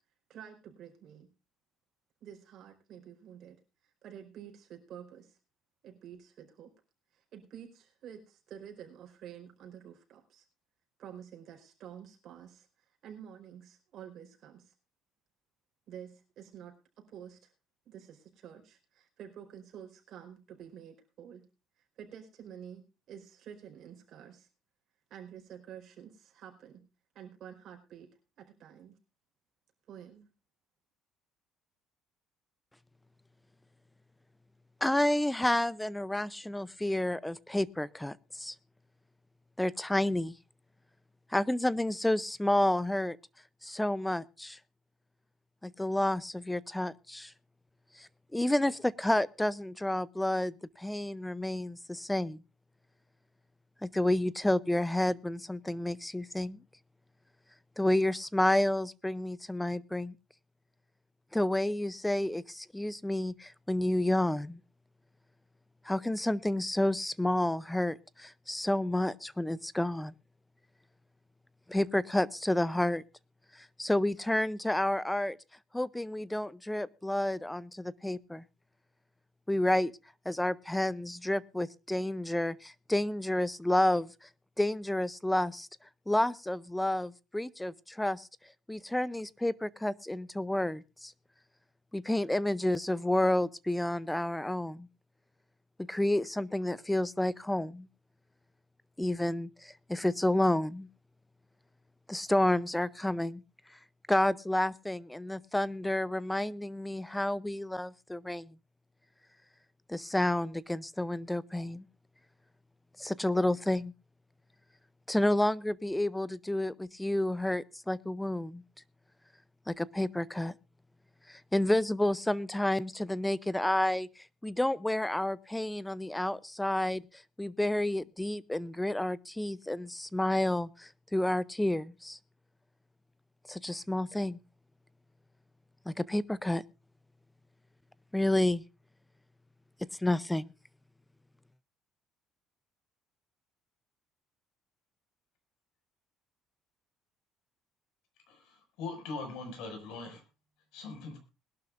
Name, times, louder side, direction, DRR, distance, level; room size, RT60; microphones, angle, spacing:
voice 1, 0.3-1.3 2.2-3.6 4.0-5.4 5.8-6.7 7.1-10.4 11.0-12.7 13.0-14.7 15.9-17.5 17.8-21.5 22.0-22.8 23.1-24.5 25.1-26.9 27.1-28.1 28.4-28.9 29.9-30.3, right 9 dB, 55° right, 2 dB, 4.5 m, -49 dB
voice 2, 34.8-38.5 39.6-40.4 41.3-43.2 43.6-44.6 45.6-47.3 48.0-52.4 53.8-56.6 57.8-60.1 61.3-64.6 65.8-70.1 71.7-73.0 73.5-75.4 75.7-78.4 79.5-79.9 80.3-84.3 84.6-85.7 86.1-88.3 88.7-91.1 91.9-94.9 95.9-97.9 99.0-100.9 102.1-103.4 104.1-108.5 109.9-111.9 113.0-113.9 115.1-118.6 119.7-120.5 121.3-127.1 127.4-132.2 133.5-134.4 135.9-136.6 138.1-138.6 140.0-140.5, left 1 dB, 5° left, 19 dB, 0.5 m, -30 dB
voice 3, 148.3-150.2 150.7-151.2, left 3 dB, 90° left, 6 dB, 5.9 m, -41 dB
21.0 x 12.0 x 2.5 m, 0.31 s
cardioid pair, 145°, 0 cm